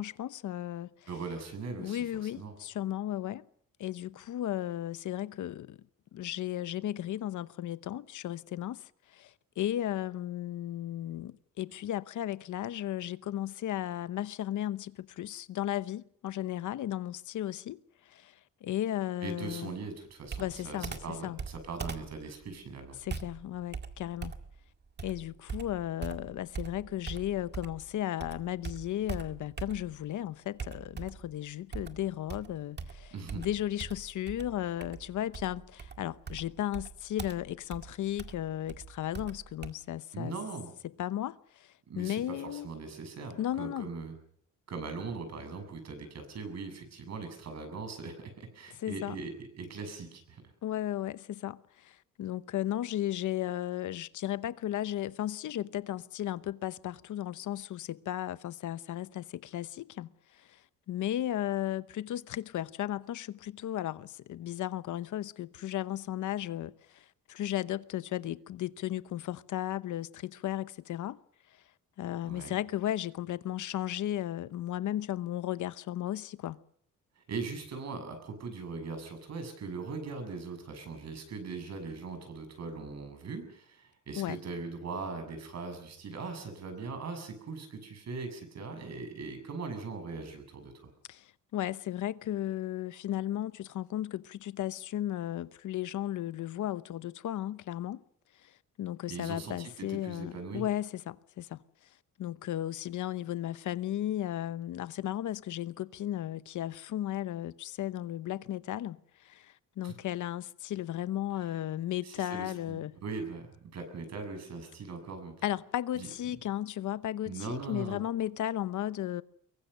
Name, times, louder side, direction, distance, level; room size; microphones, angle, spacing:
voice 1, 0.0-0.9 1.8-3.4 3.8-5.8 6.1-17.8 18.1-19.7 20.4-21.4 23.0-24.3 25.0-40.3 41.0-42.7 43.4-43.9 48.8-49.2 50.6-60.6 60.9-71.2 72.0-76.6 84.2-84.4 91.1-98.0 98.4-101.6 102.2-112.9 115.4-119.2, left 12 dB, 70° left, 0.9 m, -35 dB
voice 2, 1.1-2.5 19.2-23.0 33.1-33.4 40.1-40.7 41.9-44.1 44.7-50.4 72.2-72.5 77.2-90.9 99.1-100.6 109.8-109.9 112.0-115.5 116.0-116.1 117.2-118.0, right 4 dB, 55° right, 7.2 m, -40 dB
Computer keyboard, 20.3-27.9 28.2-30.1 30.6-31.3 31.7-39.7, right 5 dB, 35° right, 1.9 m, -42 dB
25.0 x 23.0 x 6.6 m
cardioid pair, 145°, 31 cm